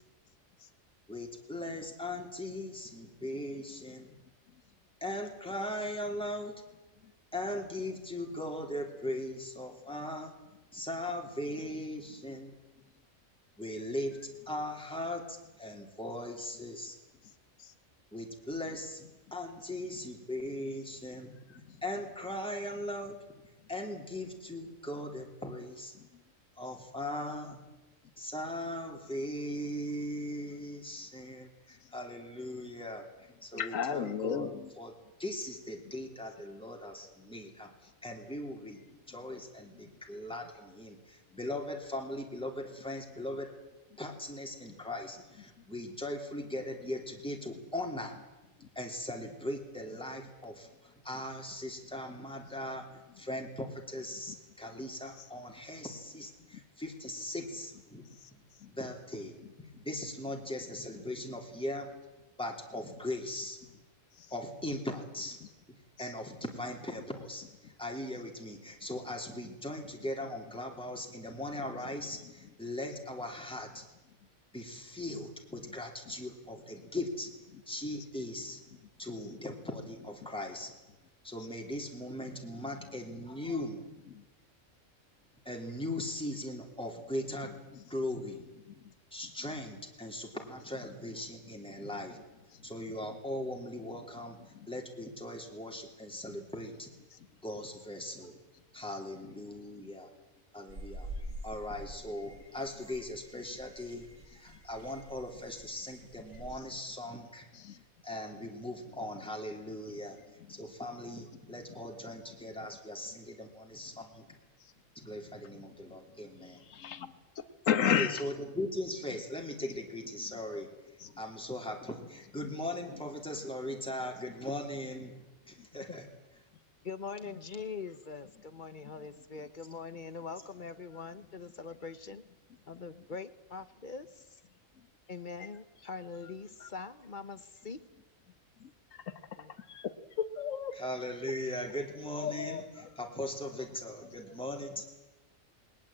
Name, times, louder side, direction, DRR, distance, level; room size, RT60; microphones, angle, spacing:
voice 1, 1.1-4.2 5.0-6.6 7.3-10.3 10.7-12.6 13.6-17.0 18.1-21.4 21.8-23.4 23.7-25.9 26.6-27.6 28.2-34.5 34.8-34.9 35.2-43.5 44.0-48.2 48.7-58.4 58.7-61.9 62.4-63.6 64.3-65.4 65.7-73.8 74.5-77.3 77.7-78.6 79.0-80.7 81.2-83.9 85.4-87.6 87.9-88.5 89.1-92.2 92.6-96.9 97.4-98.3 98.7-100.1 100.5-101.1 101.4-107.5 108.0-110.2 110.5-114.4 114.9-116.7 117.8-120.7 121.1-126.1 140.7-144.8, left 1 dB, 5° left, 1 dB, 3.2 m, -39 dB
voice 2, 33.6-34.7 58.6-58.7 64.2-64.3 66.0-66.1 107.6-107.8 116.7-117.1 117.7-118.2 121.0-121.1 136.6-136.7 138.6-138.7 139.7-139.9 140.2-140.7 142.2-142.6, left 8 dB, 70° left, 12 dB, 1.5 m, -32 dB
sound 1, 100.7-106.5, right 1 dB, 60° right, 3.1 m, -47 dB
voice 3, 126.8-132.2 132.7-134.4 135.1-137.8 139.4-139.5, left 5 dB, 40° left, 14 dB, 1.0 m, -43 dB
21.0 x 19.5 x 8.8 m, 1.1 s
omnidirectional pair, 1.4 m